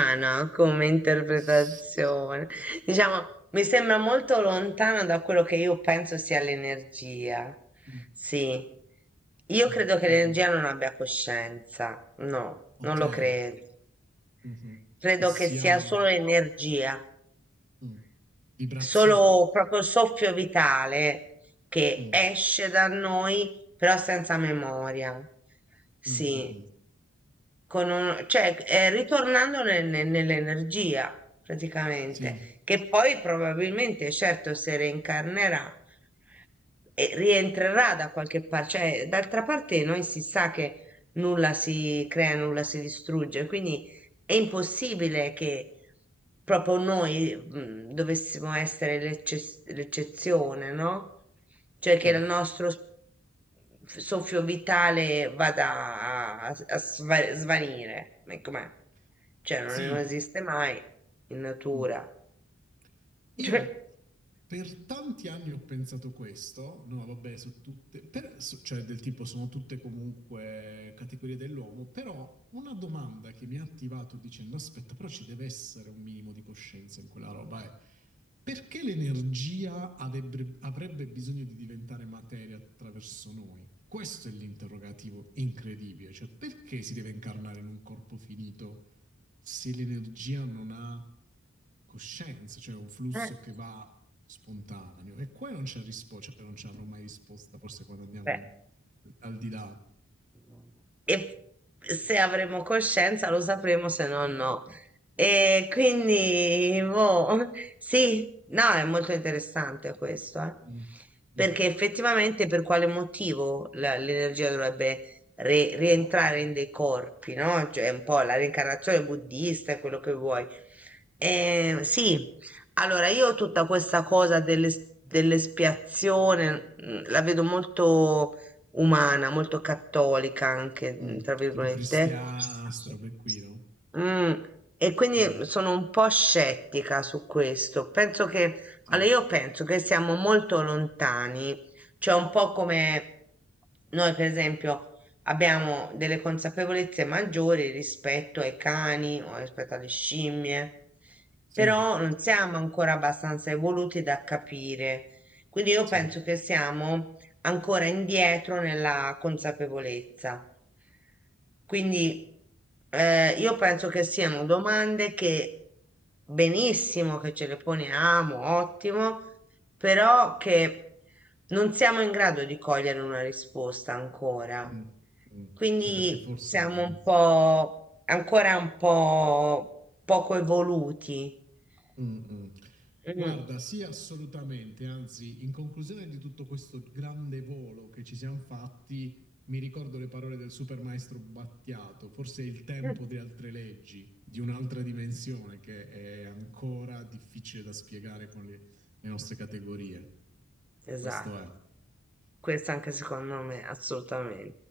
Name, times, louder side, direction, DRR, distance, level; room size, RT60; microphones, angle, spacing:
voice 1, 0.0-7.5 8.2-8.7 9.5-12.6 12.8-13.5 15.0-17.0 18.8-21.2 21.7-23.5 23.8-25.3 26.0-26.5 27.7-31.2 31.5-32.3 32.7-35.7 36.3-36.4 37.0-40.7 41.2-43.8 44.3-45.6 46.5-51.0 51.8-52.8 53.9-58.7 59.4-60.8 61.3-62.0 63.4-63.6 93.1-93.3 98.3-98.4 101.1-101.3 101.8-104.8 105.2-110.6 111.4-115.0 115.4-120.5 120.8-124.8 125.1-128.3 128.7-132.1 133.9-134.5 134.8-141.6 142.0-143.1 143.9-144.8 145.3-150.7 151.6-155.0 155.6-157.1 157.4-160.4 161.7-162.2 162.9-165.5 166.3-169.2 169.8-170.8 171.5-174.7 175.6-176.2 176.5-177.7 178.1-179.7 180.1-181.3 183.1-183.3 192.8-193.0 200.9-201.3 202.4-204.5, right 1 dB, 5° right, 9 dB, 0.7 m, -26 dB
voice 2, 1.4-2.2 7.9-8.1 9.7-10.4 12.8-13.3 14.4-14.8 15.3-16.0 17.8-18.0 18.6-19.3 22.0-22.2 26.1-26.7 32.1-32.5 52.0-52.2 59.7-60.1 61.7-61.9 63.4-63.7 64.5-78.1 78.5-88.8 89.4-91.1 91.9-93.9 94.3-98.5 99.0-99.8 110.6-110.9 111.3-111.5 131.0-131.2 131.5-133.6 135.2-135.4 138.9-139.0 151.5-151.8 155.9-156.1 174.6-174.9 175.3-175.5 175.8-177.0 182.0-182.9 183.2-189.2 189.5-200.1 201.0-201.6, right 1 dB, 35° right, 4 dB, 1.7 m, -39 dB
20.0 x 15.0 x 4.1 m, 0.70 s
head